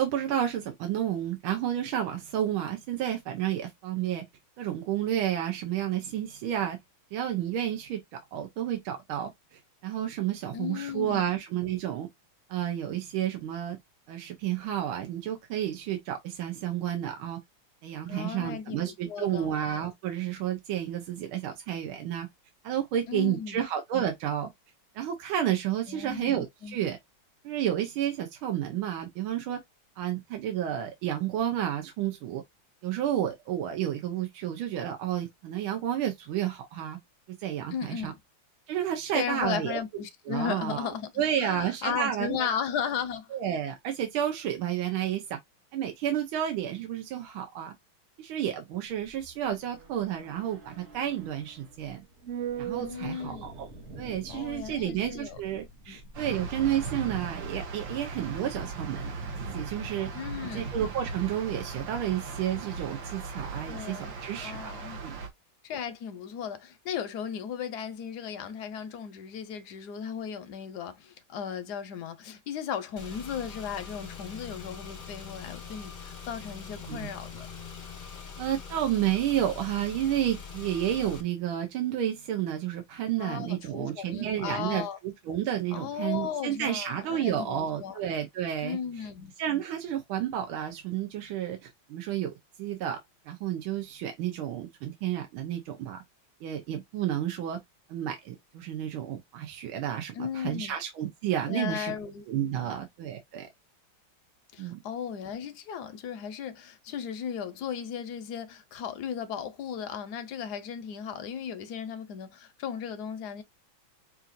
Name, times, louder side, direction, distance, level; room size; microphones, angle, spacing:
voice 1, 0.0-4.2 4.6-6.8 7.1-12.1 12.5-13.8 14.1-17.4 17.8-22.3 22.6-24.5 24.9-27.0 27.4-29.6 30.0-32.4 32.8-37.0 37.3-38.1 38.7-39.8 40.3-40.9 41.2-42.5 43.3-45.4 45.7-47.7 48.2-52.0 52.6-53.7 54.0-59.1 59.4-60.1 60.5-64.6 65.0-65.2 76.9-77.1 78.4-88.8 89.4-92.3 92.6-93.0 93.3-96.0 96.4-97.6 97.9-101.9 102.3-103.5 104.6-104.8, right 11 dB, 85° right, 1.6 m, -31 dB
voice 2, 10.5-11.3 18.1-19.6 23.1-23.6 25.9-26.8 37.7-38.2 39.1-43.4 52.8-53.5 54.3-55.4 55.9-56.0 60.1-60.7 63.7-65.0 65.6-77.5 83.2-85.0 85.7-88.0 88.6-89.3 100.1-100.8 101.5-102.2 102.6-102.8 104.5-113.4, left 7 dB, 70° left, 1.0 m, -36 dB
sound 1, 48.9-59.3 59.6-59.7, right 7 dB, 50° right, 0.9 m, -43 dB
sound 2, 56.1-65.3, right 4 dB, 70° right, 1.7 m, -38 dB
Car / Engine, 73.0-81.2, left 6 dB, 40° left, 0.6 m, -43 dB
5.6 x 2.6 x 2.5 m
omnidirectional pair, 2.2 m